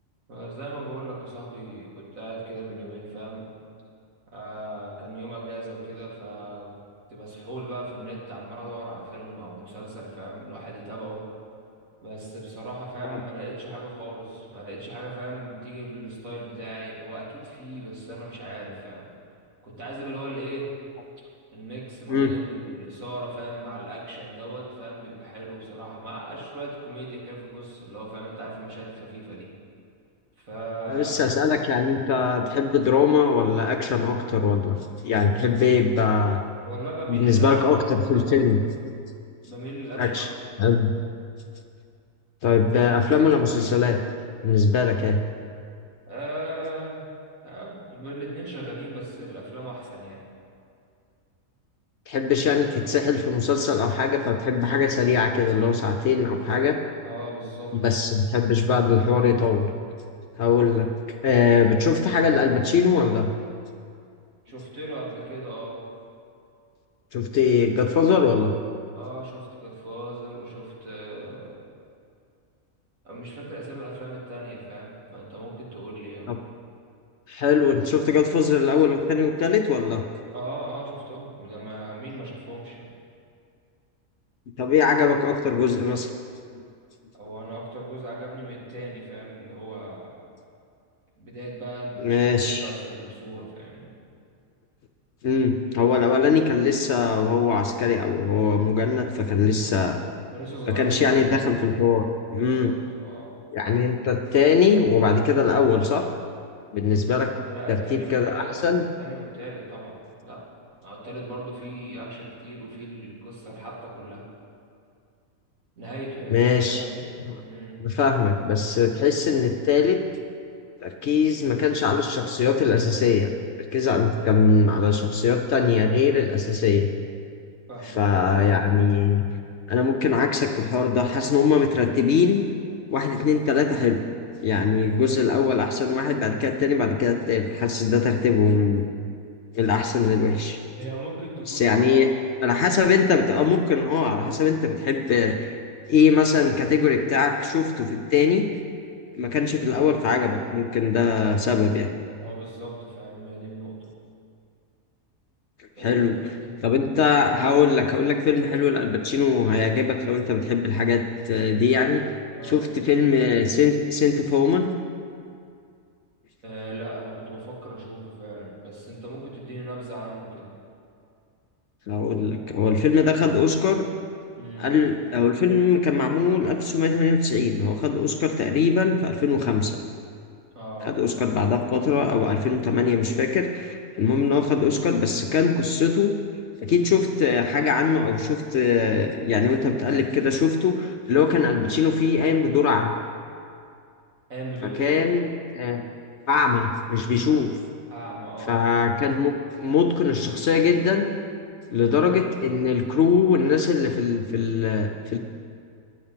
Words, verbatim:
زي ما بقول لك يا صاحبي، كنت قاعد كده من يومين فاهم. آه كان يوم اجازه وكده، فكنت مسحول بقى في النت عمال ادور على فيلم او مسلسل فاهم الواحد يتابعه. بس بصراحه فاهم ما لقيتش حاجه خالص، ما لقيتش حاجه فاهم تيجي للستايل بتاعي. هو اكيد فيه بس انا مش عارف فاهم. كنت عايز اللي هو اللي ايه، الميكس ما بين امم الاثاره فاهم مع الاكشن دوت فاهم، بيبقى حلو بصراحه مع شويه كوميديا كده في النص، اللي هو فاهم انت عارف المشاهد الخفيفه دي. ف لسه اسالك، يعني انت تحب دراما ولا اكشن اكتر، ولا يعني تحب ايه يبقى والله بميل بالنسبه لك للاكشن اكتر في اكتر. الفيلم؟ بميل للاكشن اكشن. اكتر. حلو. طيب ده افلام ولا مسلسلات بالنسبه لك ايه؟ آه آه الاتنين شغالين بس الافلام احسن يعني. تحبش يعني تتسحل في مسلسل او حاجه، فتحب حاجه سريعه كده اللي هو ساعتين او حاجه، اه بالظبط. بس ما تحبش بعد الحوار يطول. هقول لك، آه بتشوفت حاجه لالباتشينو ولا؟ شفت له قبل كده اه. شفت ايه، جاد فازر ولا؟ اه شفت جاد فازر وشفت آه مش فاكر اسامي الافلام التانية فاهم، فانت ممكن تقول لي يعني. طب حلو، انت شفت جاد فازر الاول والثاني والثالث ولا؟ اه اه شفتهم، ده ما مين ما شافهمش. طب ايه عجبك اكتر جزء مثلا؟ هو انا اكتر جزء عجبني من التاني فاهم، اللي هو بداية بقى الشخصية ماشي. بتاعت سيلفسترو فاهم. امم هو الاولاني كان لسه وهو عسكري او هو مجند، فكان لسه كان لسه ما كانش يعني صغير. داخل في الحوار. امم بالظبط اه. يعني انت التاني وبعد كده الاول، صح؟ بالنسبه لك لا التاني ترتيب في كده التالت، احسن. التاني والتالت طبعا. لا آه، التالت برضه فيه اكشن كتير وفيه القصة الحبكة كلها، نهايته يعني. ماشي. مم. بفهمك، بس تحس ان التالت تركيز ما كانش على الشخصيات الاساسيه، تركيز على كان على شخصيات تانية غير الاساسيه. فاهمك اه. فيعني انا ممكن عكسك في الحوار ده، حاسس ان هما مترتبين واحد اتنين تلاتة حلو. يعني الجزء الاول احسن واحد، بعد كده التاني، بعد كده التالت، حاسس ده ترتيبهم من الاحسن للوحش. هي ممكن بس تكون يعني اه. على حسب انت بت... أو ممكن اه على حسب انت بتحب ايه مثلا، الكاتيجوري بتاعك شفته في التاني ما كانش في الاول فعجبك، ممكن ده سبب يعني. اه بالظبط فاهم، هي دي النقطة. حلو. طب انت، هقول لك هقول لك فيلم حلو لالباتشينو هيعجبك لو انت بتحب الحاجات دي يعني. اه شفت فيلم سنت سنت اوف وومن؟ آه، لا انا كنت بفكر اشوفه فعلا، بس انت ممكن تديني نبذة عنه كده. هقول لك، هو الفيلم ده خد اوسكار. مم. قال هو الفيلم كان معمول ألف وتسعمية وتمانية وتسعين، هو خد اوسكار تقريبا في ألفين وخمسة. اه خد اوسكار بعدها بفتره او ألفين وتمانية مش فاكر. المهم ان هو خد اوسكار، بس كان قصته، اكيد شفت حاجه عنه او شفت يعني وانت بتقلب كده شفته، اللي هو كان الباتشينو فيه قايم بدور عم. قام بدور ايه؟ فكان آه، اعمى مش بيشوف. اعمى اه. فكان م- متقن الشخصيه جدا، لدرجه ان الكرو والناس اللي في ال في ال في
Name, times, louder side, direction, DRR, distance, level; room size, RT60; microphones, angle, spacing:
voice 1, 0.3-3.4 4.3-6.7 7.1-11.2 12.0-19.0 19.6-20.7 21.5-29.5 30.4-31.3 36.6-37.8 38.1-38.3 39.4-40.3 46.1-47.0 47.4-50.2 57.0-58.0 64.5-65.8 68.9-71.6 73.0-76.3 80.3-82.9 87.2-90.2 91.2-93.9 100.3-101.2 102.3-103.4 106.9-107.0 107.5-108.6 109.0-110.4 110.8-114.2 115.8-117.1 117.4-117.8 127.7-128.4 140.8-142.0 152.2-153.9 155.8-156.0 156.4-156.6 162.4-162.6 166.4-170.5 174.4-174.7 180.5-180.9 186.8-187.0 194.3-195.0 197.9-198.7 201.7-201.9, right 1 dB, 70° right, -5 dB, 2.7 m, -37 dB
voice 2, 30.9-34.8 35.0-36.4 37.1-38.6 40.0-40.3 40.6-41.0 42.4-44.0 44.4-45.2 52.1-56.8 57.7-59.7 60.4-60.9 61.2-63.3 67.1-68.5 76.3-76.4 77.3-80.0 84.6-86.1 92.0-92.7 95.2-100.0 100.7-102.1 102.3-102.7 103.5-106.1 106.7-107.3 107.7-108.8 116.3-116.8 117.3-117.4 117.8-120.0 120.8-123.3 123.7-126.9 128.0-129.2 129.7-132.5 132.9-134.0 134.4-138.8 139.5-140.6 141.5-142.1 142.4-145.5 145.9-148.5 149.2-151.9 155.8-156.2 156.6-162.0 162.4-164.8 171.9-173.9 174.6-179.8 180.8-186.1 186.6-192.9 194.8-195.3 195.5-195.8 196.3-197.5 198.5-199.3 199.6-201.1 201.7-205.2, left 6 dB, 60° left, 5 dB, 0.8 m, -21 dB
10.5 x 9.3 x 5.6 m, 2.3 s
omnidirectional pair, 1.5 m